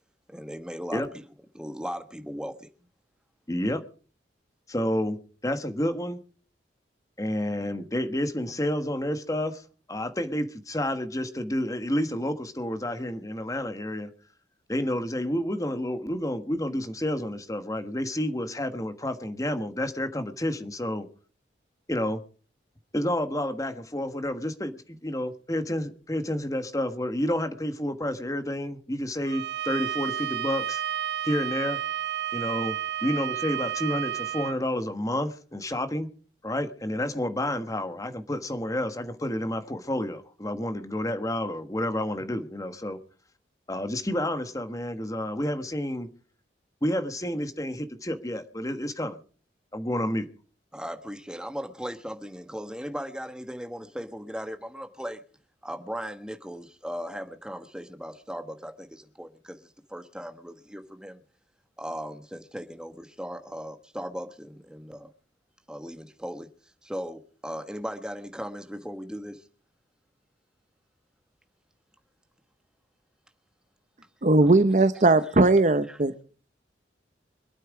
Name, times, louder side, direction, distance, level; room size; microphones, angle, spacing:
voice 1, 0.3-1.2 1.5-2.7 50.7-55.2 55.6-61.2 61.8-65.1 65.7-66.5 66.8-69.4 74.4-74.5 75.2-75.4 75.9-76.0, equal, 5° right, 1.3 m, -37 dB
voice 2, 3.5-3.8 4.7-6.2 7.2-9.6 9.9-14.1 14.7-21.1 21.9-22.2 22.9-30.8 31.2-31.8 32.3-36.1 36.4-43.0 43.7-46.1 46.8-49.2 49.7-50.3, left 1 dB, 20° left, 1.4 m, -30 dB
Bowed string instrument, 29.3-34.6, right 10 dB, 70° right, 0.9 m, -31 dB
voice 3, 74.2-76.1, right 2 dB, 40° right, 0.8 m, -19 dB
25.5 x 9.1 x 4.9 m
head